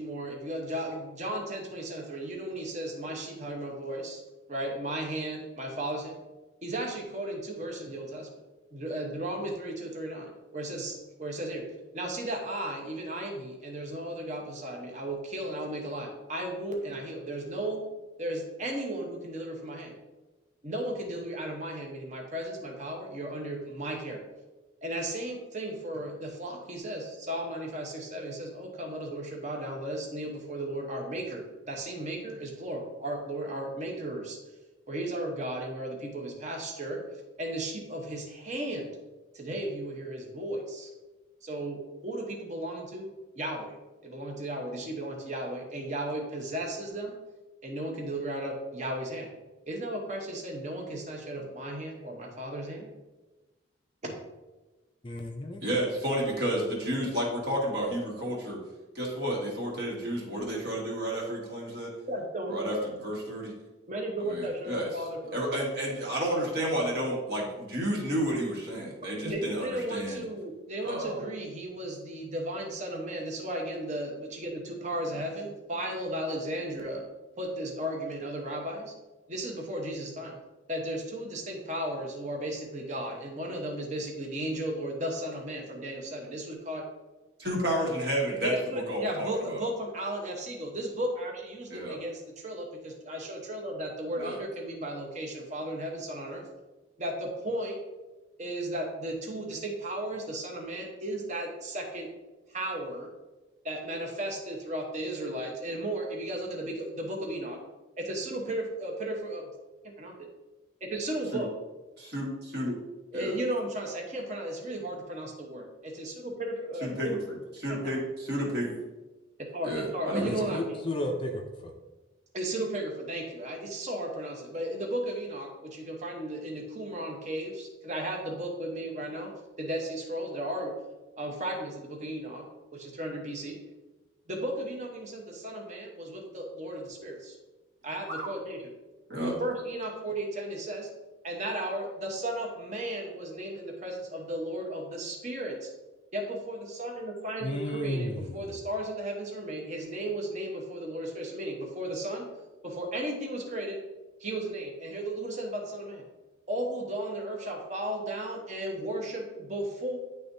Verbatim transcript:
more. If you got John, John ten, twenty-seven, thirty, you know when he says, my sheep hear my voice, right? My hand, my father's hand. He's actually quoting two verses of the Old Testament. Deuteronomy thirty-two, thirty-nine, where it says, where it says here, now see that I, even I am he, and there's no other God beside me. I will kill and I will make alive. I wound and I heal. There's no, there's anyone who can deliver from my hand. No one can deliver you out of my hand, meaning my presence, my power, you're under my care. And that same thing for the flock, he says, Psalm ninety-five, six, seven, he says, oh, come, let us worship, bow down, let us kneel before the Lord, our maker. That same maker is plural, our Lord, our makers, where he's our God and we are the people of his pasture and the sheep of his hand. Today, you will hear his voice. So who do people belong to? Yahweh. They belong to Yahweh. The sheep belong to Yahweh. And Yahweh possesses them, and no one can deliver out of Yahweh's hand. Isn't that what Christ just said? No one can snatch you out of my hand or my Father's hand? Mm-hmm. Yeah, it's funny because the Jews, like we're talking about Hebrew culture, guess what? The authoritative Jews, what do they try to do right after he claims that? Right after verse thirty? Many I mean, yes. and, and I don't understand why they don't, like, Jews knew what he was saying. They just they, didn't they understand. Want to, they want to agree he was the divine son of man. This is why, again, the what you get the two powers of heaven. Philo of Alexandria put this argument in other rabbis. This is before Jesus' time. That there's two distinct powers who are basically God. And one of them is basically the angel or the son of man from Daniel seven. This was called... Two powers in heaven. That's the book. Yeah, book, a book from Alan F. Siegel. This book actually used yeah. it against the Trilith because I showed Trilith that the word yeah. under can mean by location, Father in heaven, Son on earth. That the point is that the two distinct powers, the Son of Man, is that second power that manifested throughout the Israelites and more. If you guys look at the, the book of Enoch, it's a pseudo uh, I can't pronounce it. It's a pseudo book. Pseudo. pseudo. Yeah. You know what I'm trying to say. I can't pronounce it. It's really hard to pronounce the word. It's a pseudepigraphy. Uh, pseudepigraphy. Pseudepigraphy. It's hard. Yeah. It's hard. But you know what I mean? Pseudepigraphy. It's pseudepigraphy. Thank you. It's so hard to pronounce it. But in the book of Enoch, which you can find in the, in the Qumran caves, because I have the book with me right now, the Dead Sea Scrolls, there are um, fragments of the book of Enoch, which is three hundred B C. The book of Enoch even says the Son of Man was with the Lord of the Spirits. I have the quotation. Yeah. First Enoch forty-eight ten, it says, and that hour, the Son of Man was named in the presence of the Lord of the Spirits. Yet before the sun and the signs mm. were created, before the stars of the heavens were made, his name was named before the Lord of Spirits. Meaning, before the sun, before anything was created, he was named. And here, look what it says about the Son of Man. All who dwell on the earth shall fall down and worship before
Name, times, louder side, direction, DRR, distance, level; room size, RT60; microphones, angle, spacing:
voice 1, 0.0-4.2 4.5-6.2 6.6-8.3 8.7-11.6 11.9-17.8 18.2-19.9 20.6-24.2 24.8-34.4 34.9-37.0 37.4-38.9 39.3-40.9 41.4-43.1 43.3-43.7 44.0-47.2 47.6-49.3 49.7-52.9 54.0-54.1 62.1-62.6 63.9-65.4 69.2-77.0 77.4-78.9 79.3-80.3 80.7-86.8 88.4-96.4 97.0-97.8 98.4-102.1 102.5-103.1 103.6-107.6 108.0-109.5 110.0-110.3 110.9-111.5 113.1-117.1 117.7-117.9 119.5-120.8 122.3-129.3 129.6-130.8 131.2-132.4 132.7-133.6 134.3-137.4 137.8-138.7 139.2-140.9 141.2-145.7 146.1-152.3 152.6-153.8 154.2-156.0 156.5-160.0, right 1 dB, 35° right, 1 dB, 0.9 m, -35 dB
voice 2, 55.0-55.6 120.2-121.7 147.4-148.5, left 1 dB, 25° left, 3 dB, 0.5 m, -34 dB
voice 3, 55.6-58.6 58.9-61.9 62.5-63.5 64.2-64.9 65.3-70.2 70.8-71.2 75.1-75.2 87.4-89.6 91.7-92.0 94.1-94.4 111.3-111.4 112.0-112.7 113.1-113.4 116.8-117.2 117.6-118.7 119.6-120.6 138.1-138.3 139.1-139.3, equal, 55° right, -3 dB, 1.6 m, -31 dB
10.5 x 3.5 x 2.7 m, 1.1 s
head